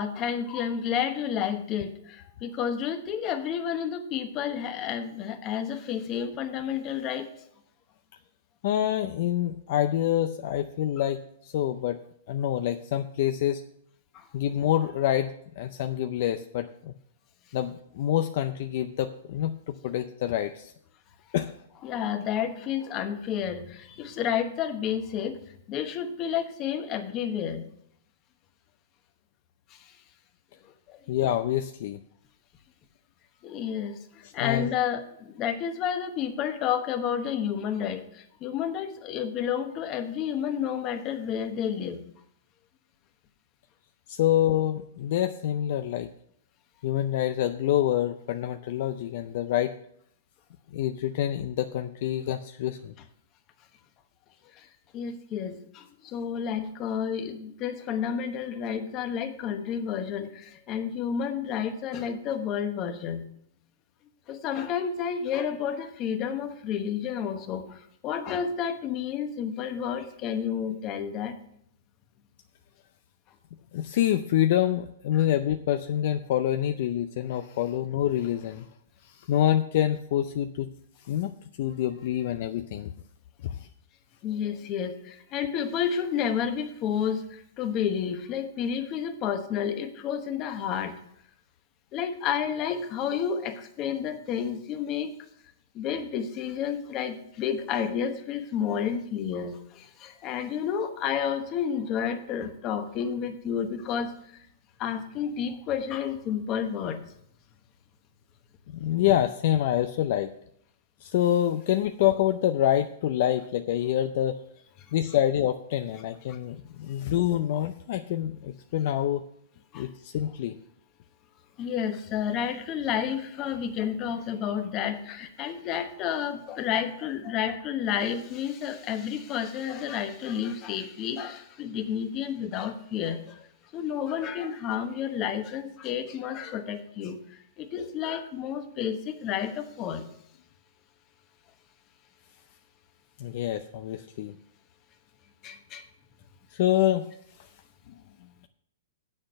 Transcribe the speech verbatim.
Thank you. I'm glad you liked it. Because do you think every one of the people have has a fa- same fundamental rights? Uh, in ideas, I feel like so, but uh, no, like some places give more right and some give less, but the most country give the you know to protect the rights. Yeah, that feels unfair. If rights are basic, they should be like same everywhere. Yeah, obviously, Yes, and and uh, that is why the people talk about the human rights. Human rights uh, belong to every human, no matter where they live. so they are similar. Like human rights are global, fundamental logic, and the right is written in the country constitution. Yes, yes. So, like, uh, these fundamental rights are like country version, and human rights are like the world version. So sometimes I hear about the freedom of religion also. What does that mean? Simple words. Can you tell that? See, freedom, I mean, every person can follow any religion or follow no religion. No one can force you to, you know, to choose your belief and everything. Yes, yes. And people should never be forced to believe. Like belief is a personal. It flows in the heart. Like I like how you explain the things. You make big decisions. Like big ideas feel small and clear. And you know, I also enjoyed uh, talking with you because asking deep questions in simple words. Yeah, same. I also liked. So, can we talk about the right to life? Like I hear the this idea often, and I can do not. I can explain how it simply. Yes, uh, right to life. Uh, we can talk about that, and that uh, right to right to life means uh, every person has the right to live safely, with dignity, and without fear. So no one can harm your life, and state must protect you. It is like most basic right of all. Yes, obviously. So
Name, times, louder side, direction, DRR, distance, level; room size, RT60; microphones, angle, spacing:
voice 1, 0.0-7.3 14.1-14.2 21.8-25.4 25.7-27.7 30.9-31.0 33.4-34.0 34.3-42.1 54.6-54.7 54.9-63.3 64.3-67.8 68.0-71.4 75.1-75.2 84.2-90.9 91.9-95.1 95.7-104.1 104.8-107.0 119.7-119.9 121.6-133.4 133.7-137.2 137.6-140.0 145.4-145.8, left 8 dB, 30° left, 8 dB, 1.1 m, -30 dB
voice 2, 8.6-11.2 11.5-12.0 12.3-13.6 14.3-16.9 17.5-20.7 21.3-21.6 31.1-32.0 34.4-34.7 44.1-46.1 46.8-49.7 50.7-52.9 73.7-78.7 79.0-80.7 81.1-82.9 83.4-83.7 108.7-110.3 111.0-114.4 114.9-119.2 119.7-120.6 143.2-144.3 146.5-147.1 147.9-148.0, left 11 dB, 55° left, 8 dB, 0.5 m, -26 dB
7.8 x 6.5 x 6.5 m, 0.71 s
hypercardioid pair, 140°, 0 cm